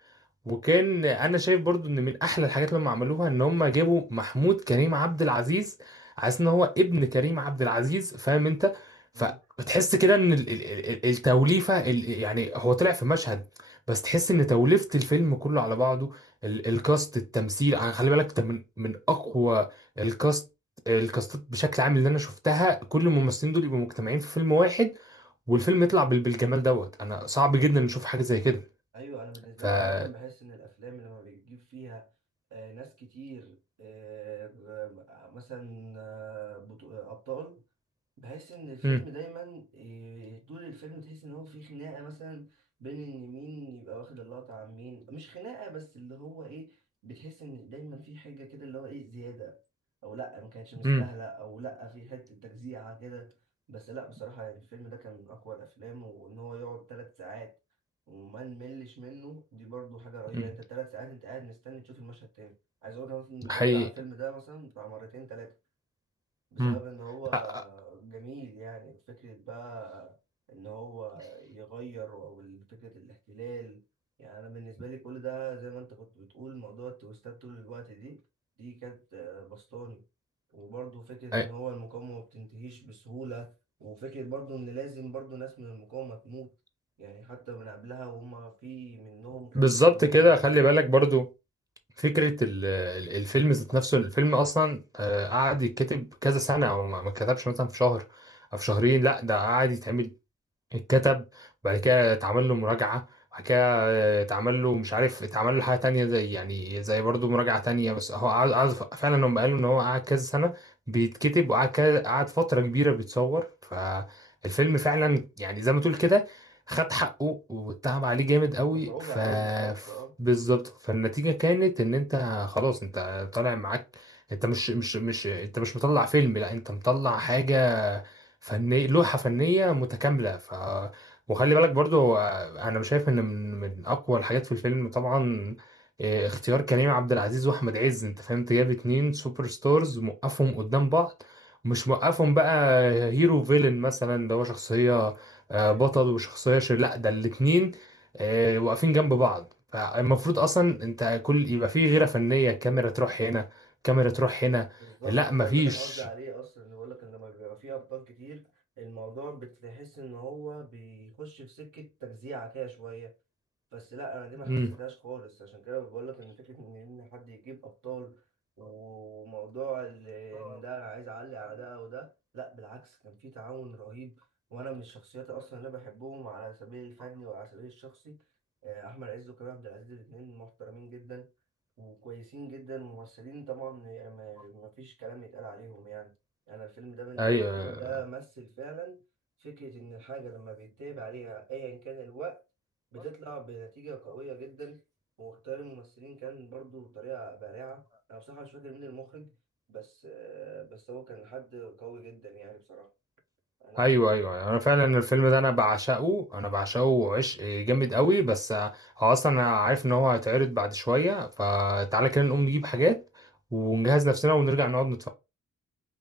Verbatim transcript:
وكان انا شايف برضو ان من احلى الحاجات اللي هم عملوها ان هم جابوا محمود كريم عبد العزيز، عايز ان هو ابن كريم عبد العزيز، فاهم انت؟ فبتحس كده ان ال- ال- ال- التوليفه ال- يعني هو طلع في مشهد، بس تحس ان توليفه الفيلم كله على بعضه، ال- الكاست، التمثيل، يعني خلي بالك ده من من اقوى الكاست الكاستات بشكل عام اللي انا شفتها. كل الممثلين دول يبقوا مجتمعين في فيلم واحد، والفيلم يطلع بال- بالجمال دوت. انا صعب جدا نشوف حاجه زي كده. ايوه، انا ف بالنسبه لي عامه بحس ان الافلام لما بتجيب فيها آه، ناس كتير، آه، آه، مثلا آه، بطو- آه، ابطال، بحس ان الفيلم مم. دايما آه، طول الفيلم تحس ان هو في خناقه مثلا بين ان مين يبقى واخد اللقطه عن مين. مش خناقه، بس اللي هو ايه، بتحس ان دايما في حاجه كده اللي هو ايه زياده، او لا ما كانتش مم. مستاهله، او لا في حته تجزيعه كده. بس لا بصراحه يعني الفيلم ده كان من اقوى الافلام، وان هو يقعد ثلاث ساعات وما نملش منه، دي برضو حاجه رهيبه. مم. انت ثلاث ساعات انت قاعد مستني تشوف المشهد تاني. عايز اقول لك أنا مثلا اتفرجت على حقيقي. الفيلم ده مثلا بتاع مرتين ثلاثه، بسبب مم. ان هو جميل. يعني فكرة بقى ان هو يغير، او فكرة الاحتلال. يعني انا بالنسبة لي كل ده زي ما انت كنت بتقول، موضوع التويستات طول الوقت دي دي كانت آه، بسطاني. وبرضه فكرة ان أي- هو المقاومة ما بتنتهيش بسهولة، وفكرة برضه ان لازم برضه ناس من المقاومة تموت، يعني حتى من قبلها وهم في منهم كانوا بالظبط كده. بيحبهم. خلي بالك برضو فكرة ال- ال- الفيلم ذات نفسه. الفيلم أصلا آه، قعد يتكتب كذا سنة، أو ما ما اتكتبش مثلا في شهر أو في شهرين، لا ده قعد يتعمل، اتكتب، بعد كده اتعمل له مراجعة، بعد كده آه، اتعمل له مش عارف، اتعمل له حاجة تانية زي يعني زي برضو مراجعة تانية. بس هو قعد قعد فعلا، هم قالوا إن هو قعد كذا سنة بيتكتب، وقعد كذا- قعد فترة كبيرة بيتصور. فالفيلم فعلا يعني زي ما تقول كده خد حقه واتعب عليه جامد قوي. ف متعوبة قوي بالظبط، اه. بالظبط. فالنتيجة كانت ان انت خلاص انت طالع معاك، انت مش مش مش انت مش مطلع فيلم، لا انت مطلع حاجة فنية، لوحة فنية متكاملة. ف وخلي بالك برضو هو، انا شايف ان من من اقوى الحاجات في الفيلم طبعا اه، اختيار كريم عبد العزيز واحمد عز. انت فهمت، جاب اتنين سوبر ستارز موقفهم قدام بعض، مش موقفهم بقى هيرو فيلن مثلا ده هو شخصية آه، بطل وشخصية شر، لا ده الاتنين آه، واقفين جنب بعض. فالمفروض اصلا انت كل يبقى فيه غيرة فنية، كاميرا تروح هنا، كاميرا تروح هنا. لا بالظبط، ده اللي كان قصدي مفيش. عليه اصلا، اللي بقول لك ان لما بيبقى فيه ابطال كتير الموضوع بتحس ان هو بيخش في سكه تجزيعه كده شويه. بس لا انا دي ما مم. حسيتهاش خالص، عشان كده بقول لك ان فكره ان إن حد يجيب ابطال، وموضوع ال- ان ده انا عايز اعلي على ده او ده، لا بالعكس كان في تعاون رهيب. وانا من الشخصيات اصلا اللي أنا بحبهم على سبيل الفني وعلى سبيل الشخصي، آه، احمد عز وكريم عبد العزيز الاثنين محترمين جدا وكويسين جدا ممثلين طبعا، يعني ما ما فيش كلام يتقال عليهم يعني. يعني الفيلم ده من الفيلم ده ايوه. مثل فعلا فكرة إن الحاجة لما بيتابع عليها أيا كان الوقت بتطلع بنتيجة قوية جدا. واختيار الممثلين كان برضو بطريقة بارعة. أنا بصراحة مش فاكر مين المخرج، بس آه، بس هو كان حد قوي جدا يعني بصراحة. أنا ايوه ايوه انا فعلا الفيلم ده انا بعشقه، انا بعشقه عشق جامد قوي. بس هو اصلا انا عارف ان هو هيتعرض بعد شويه، فتعالى كده نقوم نجيب حاجات ونجهز نفسنا ونرجع نقعد نتفرج.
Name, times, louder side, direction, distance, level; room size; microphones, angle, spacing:
voice 1, 0.5-9.3 9.7-19.7 20.0-20.4 20.9-28.6 29.6-30.0 38.8-39.0 50.8-51.0 60.3-60.5 63.5-63.9 66.6-66.8 67.3-67.4 81.3-81.4 89.5-91.3 92.0-100.1 100.7-103.0 103.3-118.9 119.2-119.7 120.2-135.6 136.0-149.5 149.7-153.4 153.8-154.8 155.1-156.0 164.5-164.7 170.4-170.5 187.2-187.8 203.8-215.1, equal, 10° right, 0.5 m, -25 dB
voice 2, 28.9-32.1 32.5-37.6 38.2-49.6 50.0-53.3 53.7-57.5 58.1-62.5 62.8-65.5 66.5-70.2 70.5-73.8 74.2-78.2 78.6-80.0 80.5-83.5 83.8-86.5 87.0-90.3 118.7-120.2 145.6-145.9 154.8-158.4 158.8-163.1 163.7-168.2 168.6-174.2 174.5-178.2 178.6-181.3 181.8-186.1 186.5-189.0 189.4-192.4 192.9-194.8 195.2-197.8 198.1-199.3 199.7-202.9 203.6-204.0, right 6 dB, 85° right, 1.2 m, -42 dB
5.2 x 2.1 x 3.2 m
wide cardioid pair, 130°, 31 cm